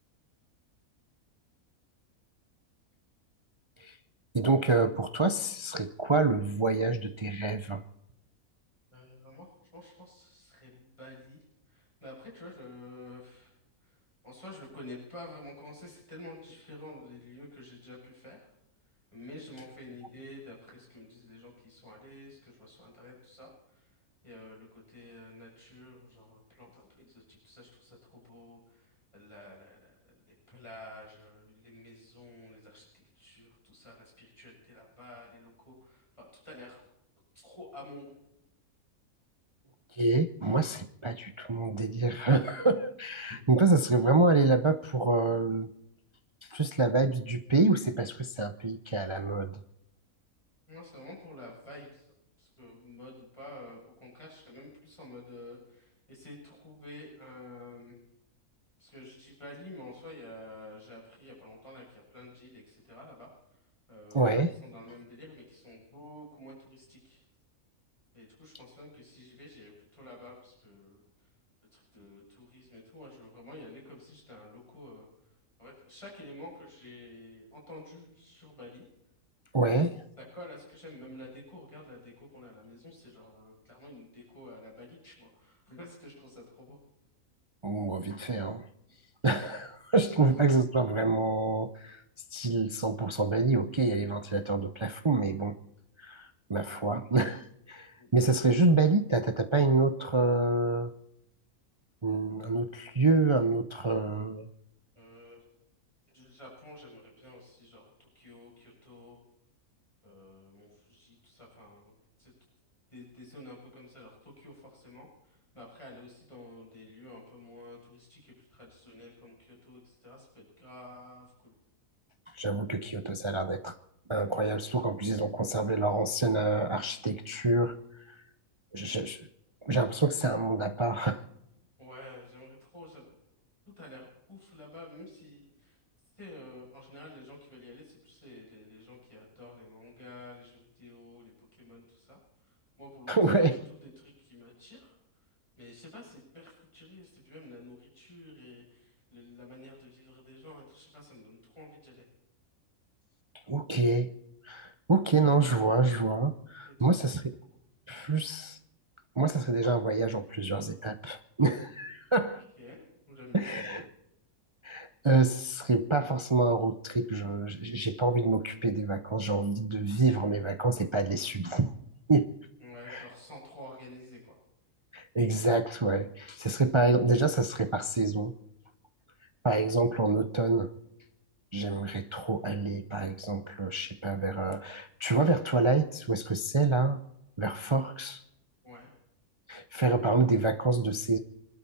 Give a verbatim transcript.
Et donc, heu, pour toi, ce serait quoi le voyage de tes rêves? Euh, bah moi, franchement, je pense que ce serait Bali. Mais après, tu vois, je... en soi, je connais pas vraiment comment c'est. C'est tellement différent des lieux que j'ai déjà pu faire. Mais je m'en fais une idée d'après ce que me disent les gens qui y sont allés, ce que je vois sur Internet, tout ça. Et euh, le côté euh, nature, genre euh, plantes un peu exotiques, tout ça, je trouve ça trop beau. La- la- la- les plages, euh, les maisons, les architectures, tout ça, la spiritualité là-bas, les locaux. Enfin, tout a l'air trop à mon goût. Et moi, c'est pas du tout mon délire. Donc toi, ça serait vraiment aller là-bas pour euh, juste la vibe du pays ou c'est parce que c'est un pays qui est à la mode? Non, c'est vraiment pour la vibes. Parce que mode ou pas, euh, au contraire, je serais même plus en mode euh, essayer de trouver un. Parce que je dis Bali, mais en soi, il y a... j'ai appris il y a pas longtemps là, qu'il y a plein de îles, et cetera là-bas, euh, qui Ouais. sont dans le même délire, mais qui sont beaucoup moins touristiques. Et du coup, je pense même que si j'y vais, j'irai plutôt là-bas, parce que le truc de tourisme et tout, moi, je veux vraiment y aller comme si j'étais un loco. euh. En fait, chaque élément que j'ai entendu sur Bali, Ouais. ça colle à ce que j'aime. Même la déco, regarde la déco qu'on a à la maison, c'est genre euh, clairement une déco à la Bali, tu vois. Parce que je trouve ça trop beau. Bon, vite fait, hein. Je trouve pas que ce soit vraiment style cent pour cent Bali. Ok, il y a les ventilateurs de plafond, mais bon, ma foi. Mais ça serait juste Bali? T'as t'as- t'as pas une autre, euh, un autre lieu, un autre... euh, Euh, du Japon, j'aimerais bien aussi, genre Tokyo, Kyoto, euh, Mont Fuji, tout ça. Enfin, c'est t- des, des zones un peu comme ça, genre Tokyo forcément. Mais après, aller aussi dans des lieux un peu moins touristiques et plus traditionnels comme Kyoto, et cetera, ça peut être grave cool. J'avoue que Kyoto, ça a l'air d'être incroyable. Surtout qu'en plus, ils ont conservé leur ancienne euh, architecture. Je- je- je- J'ai l'impression que c'est un monde à part. Ouais, j'aimerais trop. j'aime- Tout a l'air ouf là-bas, même si, tu sais, euh, en général, les gens qui veulent y aller, c'est plus les, les- les gens qui adorent les mangas, les jeux vidéo, les Pokémon, tout ça. Moi, pour le coup, c'est pas du tout Ouais. des trucs qui m'attirent, mais je sais pas, c'est hyper futuriste, et puis même la nourriture et le- la manière de vivre des gens et tout, je sais pas, ça me donne trop envie d'y aller. Ok. Ok, non, je vois, je vois. Et Moi, toi? ça serait plus... Moi, ça serait déjà un voyage en plusieurs étapes. Ok, j'aime bien l'idée. Euh, ce serait pas forcément un road trip. Je, j'ai pas envie de m'occuper des vacances. J'ai envie de vivre mes vacances et pas de les subir. Ouais, genre sans trop organiser, quoi. Exact, ouais. Ce serait par, déjà, ça serait par saison. Par exemple, en automne, j'aimerais trop aller, par exemple, je sais pas, vers, euh, tu vois, vers Twilight, où est-ce que c'est là? Vers Forks. Ouais. Faire, par exemple, des vacances de saison.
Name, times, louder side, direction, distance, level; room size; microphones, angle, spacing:
voice 1, 4.3-7.8 39.9-45.7 46.5-49.6 64.1-64.6 79.5-80.0 87.6-88.7 89.2-92.0 92.3-95.6 96.0-100.9 102.0-104.5 122.3-123.7 124.1-127.8 128.1-128.2 128.7-129.3 129.6-131.2 143.1-143.6 153.5-154.1 154.4-157.2 157.9-158.6 159.2-162.4 163.3-163.8 164.6-171.7 172.1-172.3 172.9-173.1 174.9-178.3 179.4-180.7 181.5-187.0 187.4-188.2 189.5-191.2, right 3 dB, 35° right, 0.5 m, -27 dB
voice 2, 8.9-11.4 11.7-13.5 13.8-13.9 14.2-18.5 19.1-23.9 24.2-36.8 37.3-38.1 50.7-52.1 52.4-58.0 58.8-63.6 63.9-64.3 64.6-67.2 68.1-71.0 71.7-75.1 75.6-78.9 80.2-86.8 90.2-90.3 98.0-98.1 98.6-98.7 104.9-105.4 106.1-109.2 110.0-111.9 112.2-112.3 112.9-121.5 131.8-133.2 133.8-135.8 136.1-142.2 142.4-145.0 145.6-152.0 156.7-157.0 162.2-162.3 162.6-163.8 172.6-174.4 188.6-188.9, left 1 dB, 20° left, 7.9 m, -50 dB
26.5 x 12.5 x 4.3 m
omnidirectional pair, 1.5 m